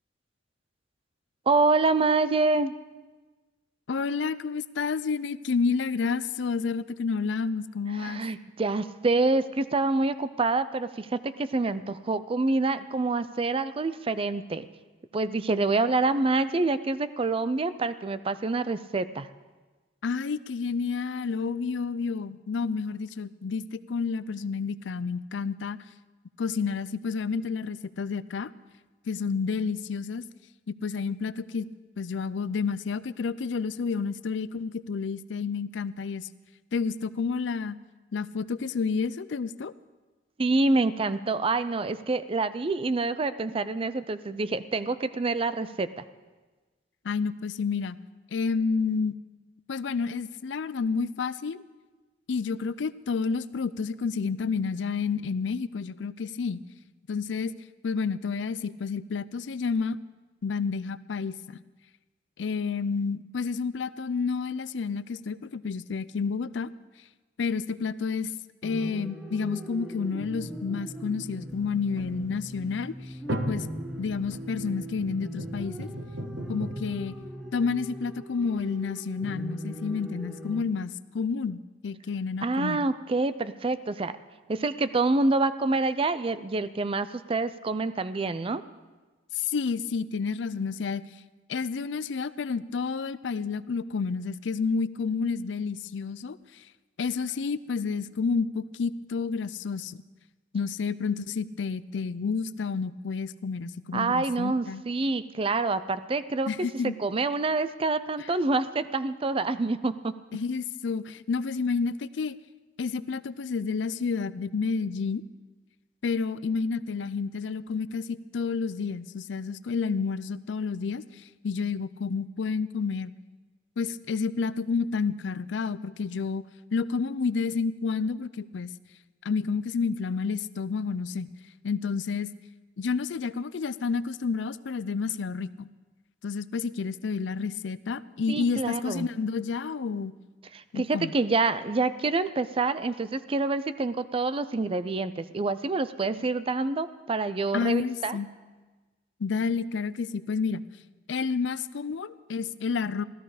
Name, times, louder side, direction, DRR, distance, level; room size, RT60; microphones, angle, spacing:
voice 1, 1.5-2.7 7.9-14.6 15.1-19.3 40.4-45.9 82.4-84.1 84.5-88.6 103.9-106.5 107.0-110.2 138.3-139.1 140.5-148.2, right 3 dB, 30° right, 14 dB, 0.5 m, -27 dB
voice 2, 3.9-8.2 20.0-25.8 26.4-28.5 29.1-30.2 30.7-31.7 32.0-36.3 36.7-37.8 38.1-39.7 47.0-48.0 48.3-49.2 49.7-51.6 52.3-56.6 57.1-57.5 57.8-60.0 60.4-61.6 62.4-66.7 67.4-68.3 68.6-72.9 73.3-73.7 74.0-75.9 76.5-77.2 77.5-82.8 89.3-91.0 91.5-96.4 97.0-100.0 100.5-104.8 106.5-107.0 108.2-108.3 110.3-112.4 112.8-115.2 116.0-121.0 121.4-123.1 123.8-126.4 126.7-128.7 129.2-131.3 131.6-132.3 132.8-135.7 136.2-140.1 140.7-141.1 147.5-148.3 149.2-150.7 151.1-153.0, left 5 dB, 80° left, 16 dB, 0.5 m, -30 dB
sound 1, 68.6-80.6, right 1 dB, 5° right, 1.0 m, -40 dB
sound 2, 71.5-77.2, right 1 dB, 75° right, 1.4 m, -37 dB
15.5 x 13.5 x 5.0 m, 1.2 s
head